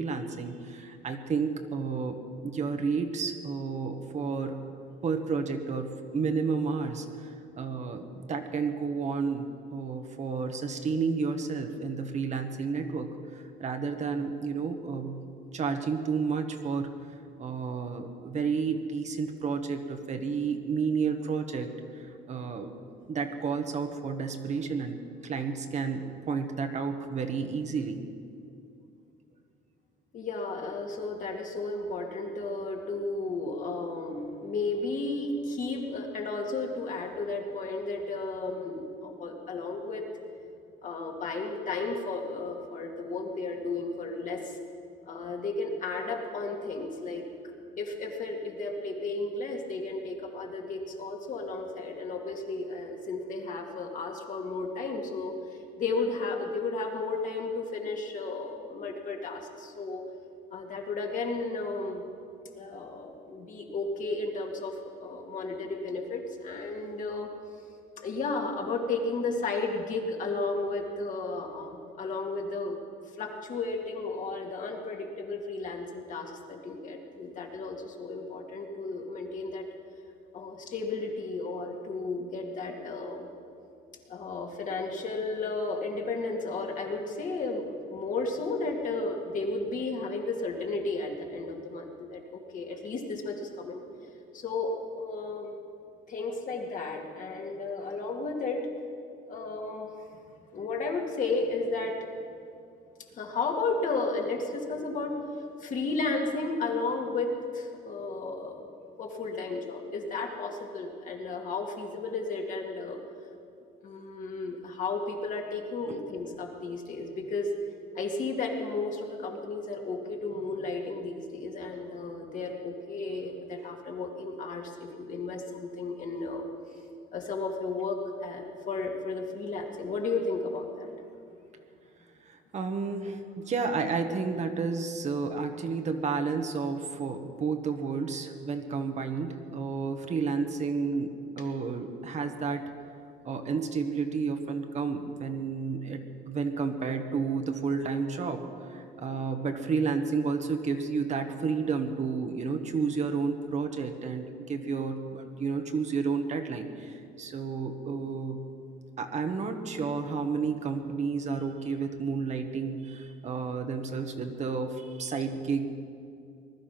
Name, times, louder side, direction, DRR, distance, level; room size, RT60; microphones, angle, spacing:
voice 1, 0.0-4.6 5.0-15.2 15.5-16.9 17.4-22.8 23.1-28.1 115.9-116.0 132.2-142.6 143.2-158.4 159.0-165.7, right 5 dB, 45° right, 6 dB, 1.3 m, -31 dB
voice 2, 30.1-40.0 40.8-44.6 45.1-47.2 47.8-55.4 55.8-60.0 60.5-62.0 62.5-67.3 68.0-72.8 73.2-79.7 80.3-83.3 84.1-93.8 94.3-95.5 96.1-98.6 99.3-99.9 100.5-102.0 103.1-105.2 105.6-108.7 109.0-113.0 113.8-117.5 117.9-126.5 127.1-130.9, left 3 dB, 50° left, 1 dB, 2.4 m, -33 dB
20.0 x 12.5 x 5.9 m, 2.5 s
cardioid pair, 110°, 17 cm